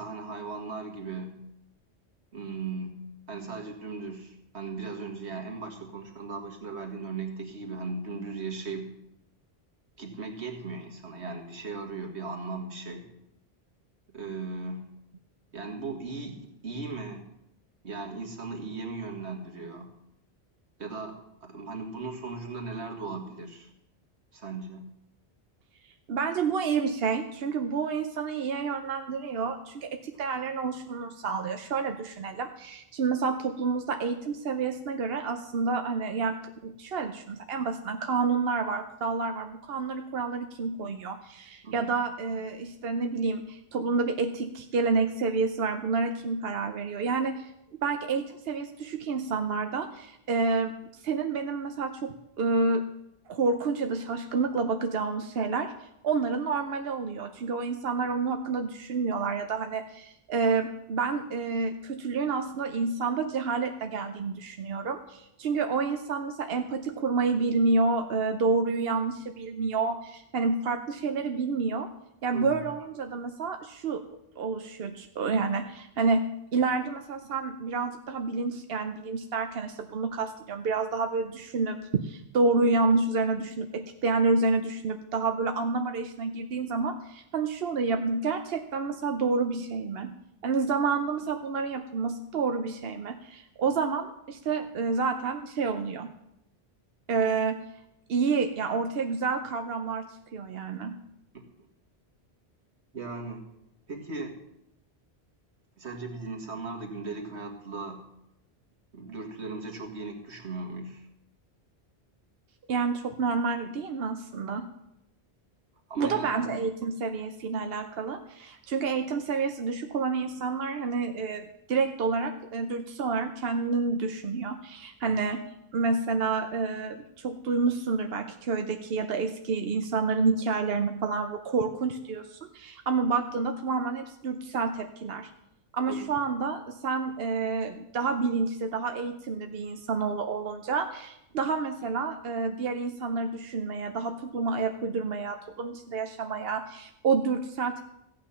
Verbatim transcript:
Hani hayvanlar gibi hmm, hani sadece dümdüz, hani biraz önce yani en başta konuşmanın daha başında verdiğin örnekteki gibi hani dümdüz yaşayıp gitmek yetmiyor insana. Yani bir şey arıyor, bir anlam, bir şey. Ee, yani bu iyi iyi mi? Yani insanı iyiye mi yönlendiriyor? Ya da hani bunun sonucunda neler doğabilir sence? Bence bu iyi bir şey. Çünkü bu insanı iyiye yönlendiriyor. Çünkü etik değerlerin oluşumunu sağlıyor. Şöyle düşünelim. Şimdi mesela toplumumuzda eğitim seviyesine göre aslında hani ya şöyle düşün, mesela en basitinden kanunlar var, kurallar var. Bu kanunları, kuralları kim koyuyor? Ya da e, işte ne bileyim toplumda bir etik, gelenek seviyesi var. Bunlara kim karar veriyor? Yani belki eğitim seviyesi düşük insanlarda e, senin benim mesela çok e, korkunç ya da şaşkınlıkla bakacağımız şeyler onların normali oluyor. Çünkü o insanlar onun hakkında düşünmüyorlar ya da hani e, ben e, kötülüğün aslında insanda cehaletle geldiğini düşünüyorum. Çünkü o insan mesela empati kurmayı bilmiyor, e, doğruyu yanlışı bilmiyor, hani farklı şeyleri bilmiyor. Yani böyle olunca da mesela şu oluşuyor yani hani ileride mesela sen birazcık daha bilinç, yani bilinç derken işte bunu kastediyorum, biraz daha böyle düşünüp doğruyu yanlış üzerine düşünüp etik değerler üzerine düşünüp daha böyle anlam arayışına girdiğin zaman hani şu oluyor ya, gerçekten mesela doğru bir şey mi? Yani zamanında mesela bunların yapılması doğru bir şey mi? O zaman işte e, zaten şey oluyor. E, iyi yani ortaya güzel kavramlar çıkıyor yani. Yani peki sence biz insanlar da gündelik hayatla dürtülerimize çok yenik düşmüyor muyuz? Yani çok normal değil mi aslında? Ama Bu da yani bence eğitim seviyesiyle alakalı. Çünkü eğitim seviyesi düşük olan insanlar hani e, direkt olarak e, dürtüsü olarak kendini düşünüyor. Hani mesela e, çok duymuşsundur belki köydeki ya da eski insanların hikayelerini falan, bu korkunç diyorsun. Ama baktığında tamamen hepsi dürtüsel tepkiler. Ama şu anda sen e, daha bilinçli, daha eğitimli bir insan ol- olunca daha mesela e, diğer insanları düşünmeye, daha topluma ayak uydurmaya, toplum içinde yaşamaya, o dürtüsel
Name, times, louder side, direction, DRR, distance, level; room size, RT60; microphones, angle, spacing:
voice 1, 0.0-1.4 2.3-3.0 3.3-8.9 10.0-13.1 14.1-14.9 15.5-17.3 17.8-19.9 20.8-23.7 24.3-24.9 40.8-41.0 41.6-41.9 72.3-72.6 101.3-101.4 102.9-103.4 103.9-104.4 105.8-108.1 108.9-111.1 115.9-116.5 125.0-125.3 135.9-136.1, right 3 dB, 80° right, 2 dB, 2.1 m, -37 dB
voice 2, 26.1-36.4 36.6-47.5 47.8-50.7 51.0-52.8 53.3-55.7 56.0-71.9 72.2-74.0 74.4-76.2 76.5-90.2 90.4-96.1 97.1-97.6 98.1-100.1 100.3-101.0 112.7-114.7 116.0-125.4 125.7-135.3 135.7-147.8, right 4 dB, 65° right, 6 dB, 0.9 m, -29 dB
14.5 x 8.9 x 5.6 m, 0.83 s
omnidirectional pair, 1.1 m